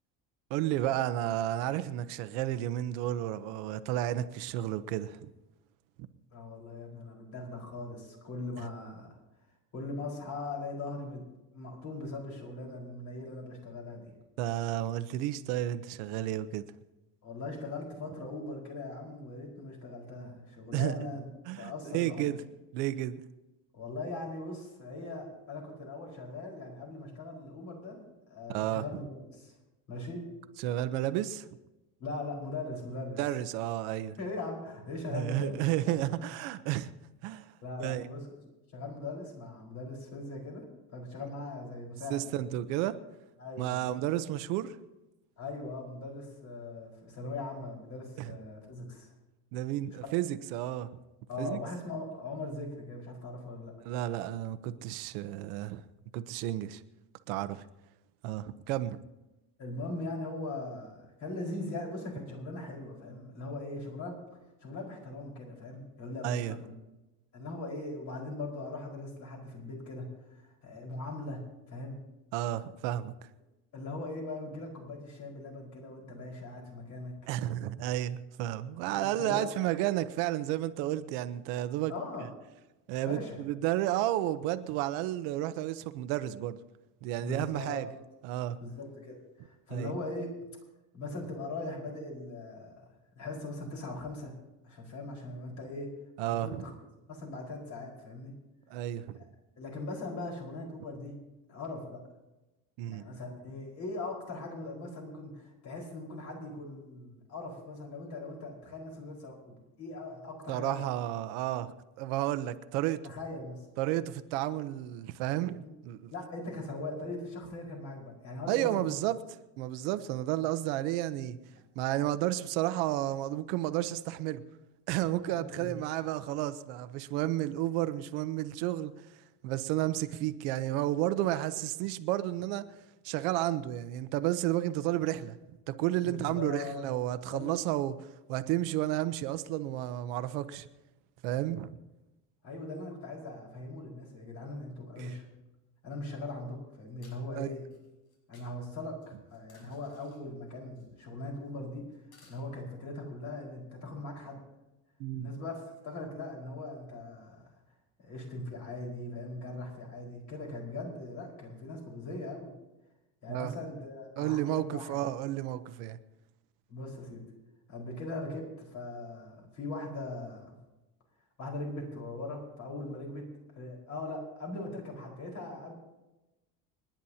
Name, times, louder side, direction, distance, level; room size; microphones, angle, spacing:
voice 1, 0.5-5.3 14.4-16.6 20.7-21.0 21.5-22.4 22.7-23.2 28.5-28.8 30.6-31.5 33.2-34.1 35.1-36.9 37.2-37.4 37.8-38.1 42.1-42.9 43.6-44.8 48.2-48.3 49.5-50.9 51.4-51.6 53.8-55.8 56.1-56.8 57.3-57.6 58.2-59.0 66.2-66.5 72.3-73.1 77.3-81.9 82.9-86.6 87.0-87.9 88.2-88.6 89.7-89.9 96.2-96.6 98.7-99.2 102.8-103.0 110.5-113.0 113.8-116.1 118.5-119.2 119.6-121.4 121.8-124.4 124.9-128.9 129.4-132.6 133.0-135.4 135.7-140.7 141.2-141.7 145.0-145.1 147.3-147.5 155.0-155.3 163.3-163.5 164.2-166.0, right 14 dB, 80° right, 0.9 m, -32 dB
voice 2, 6.3-9.1 9.7-11.2 11.5-14.2 17.2-21.3 21.6-22.3 23.7-29.6 29.9-30.3 32.0-33.2 34.2-36.3 37.6-38.3 38.7-40.6 40.9-42.6 43.4-44.0 45.4-49.1 51.3-53.9 59.6-66.7 67.3-72.0 73.7-77.3 78.9-79.5 81.9-82.3 83.0-83.4 87.2-87.9 88.6-90.3 90.9-92.8 93.1-94.4 94.6-95.9 96.2-96.7 97.1-98.4 99.2-99.3 99.6-101.2 101.5-102.0 102.9-110.8 113.0-113.7 115.6-115.7 116.1-119.0 125.3-125.8 136.0-136.9 137.2-137.6 142.4-145.2 145.8-147.7 148.3-152.0 152.3-154.4 155.1-157.5 158.0-162.5 163.2-165.0 166.7-167.2 167.7-170.6 171.4-173.3 173.5-175.7, left 2 dB, 45° left, 4.8 m, -40 dB
Lids & Sugar, 145.9-146.0 146.9-147.2 147.7-148.5 149.0-150.2 150.7-151.0 151.3-151.7 151.9-152.5, left 3 dB, 70° left, 6.2 m, -62 dB
28.5 x 10.5 x 2.8 m
cardioid pair, 145°, 39 cm